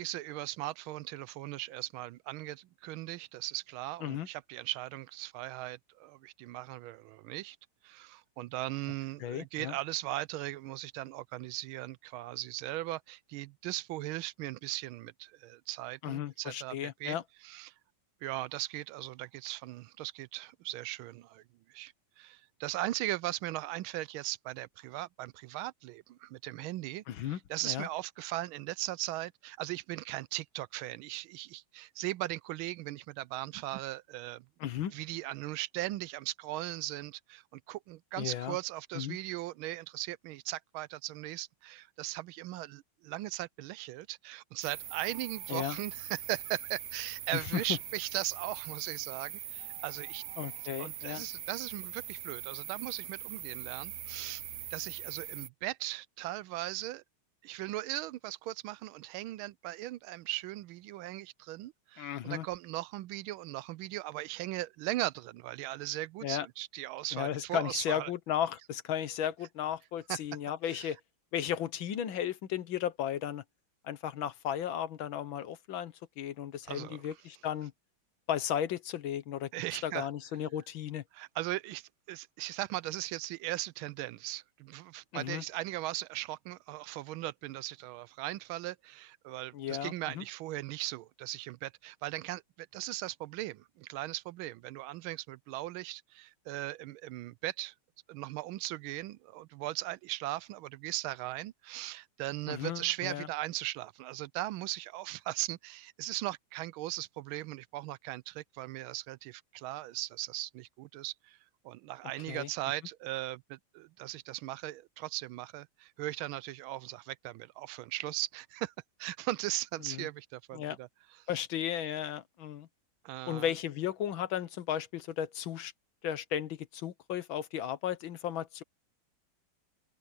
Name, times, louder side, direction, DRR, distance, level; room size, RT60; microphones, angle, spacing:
voice 1, 0.0-7.6 7.8-17.2 17.4-17.7 18.2-21.4 21.7-34.4 34.9-50.2 50.8-54.4 54.7-57.0 57.4-68.1 70.1-70.2 70.7-70.9 76.7-77.0 79.5-80.1 81.1-97.7 98.1-111.4 111.6-118.7 119.0-120.9 123.0-123.5, right 16 dB, 85° right, 1.4 m, -38 dB
voice 2, 9.2-9.7 16.0-17.2 27.1-27.9 34.6-34.9 38.2-38.6 38.9-39.2 45.5-45.8 47.3-47.6 50.4-51.3 62.0-62.5 66.2-66.5 67.1-71.0 71.3-73.4 73.8-77.7 78.3-79.5 79.8-81.0 85.1-85.4 89.5-90.3 102.5-103.3 112.3-112.5 119.8-120.1 120.5-120.8 121.3-122.7 123.3-125.7 126.0-128.6, left 10 dB, 75° left, 1.8 m, -35 dB
sound 1, 44.6-55.5, right 11 dB, 60° right, 0.9 m, -42 dB
open air
omnidirectional pair, 2.2 m